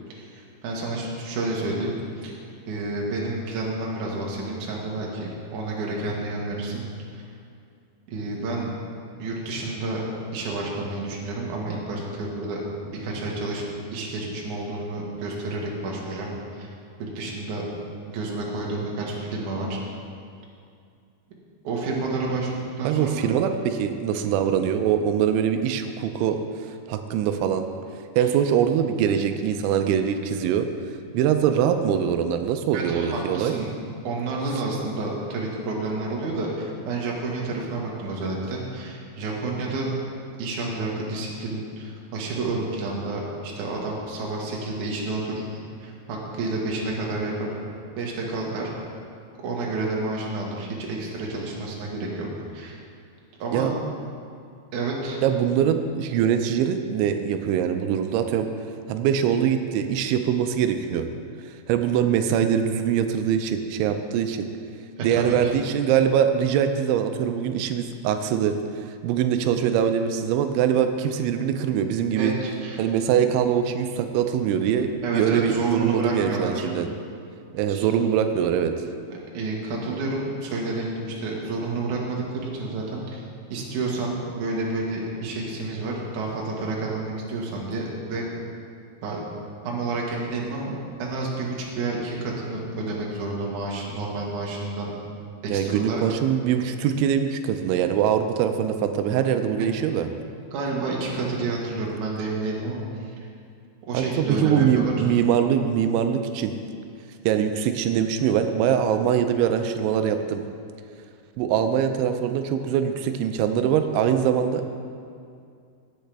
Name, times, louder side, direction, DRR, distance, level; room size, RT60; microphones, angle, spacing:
voice 1, 0.1-2.3 2.7-6.8 7.1-7.2 8.1-8.7 9.2-10.0 10.3-12.6 12.8-16.3 16.6-16.7 17.0-17.6 18.1-19.8 21.6-23.3 32.7-33.7 34.0-39.9 40.4-45.5 45.8-47.5 48.0-48.7 49.4-52.3 52.5-52.8 53.4-53.7 54.7-55.2 65.0-65.5 72.2-72.8 75.0-76.7 77.7-77.9 79.1-83.2 83.5-87.8 88.1-88.2 89.0-89.2 89.6-90.7 91.0-94.9 95.4-96.0 99.6-99.7 100.5-103.1 103.9-104.9, right 2 dB, 55° right, -3 dB, 2.4 m, -30 dB
voice 2, 22.8-27.7 28.2-30.7 31.1-33.6 53.5-53.7 55.2-58.5 58.9-61.1 61.7-64.5 65.0-72.4 72.8-76.9 77.5-78.7 95.5-100.1 103.9-106.5 107.3-110.4 111.4-114.7, right 8 dB, 90° right, 7 dB, 3.0 m, -23 dB
17.0 x 7.4 x 3.4 m, 2.4 s
omnidirectional pair, 5.2 m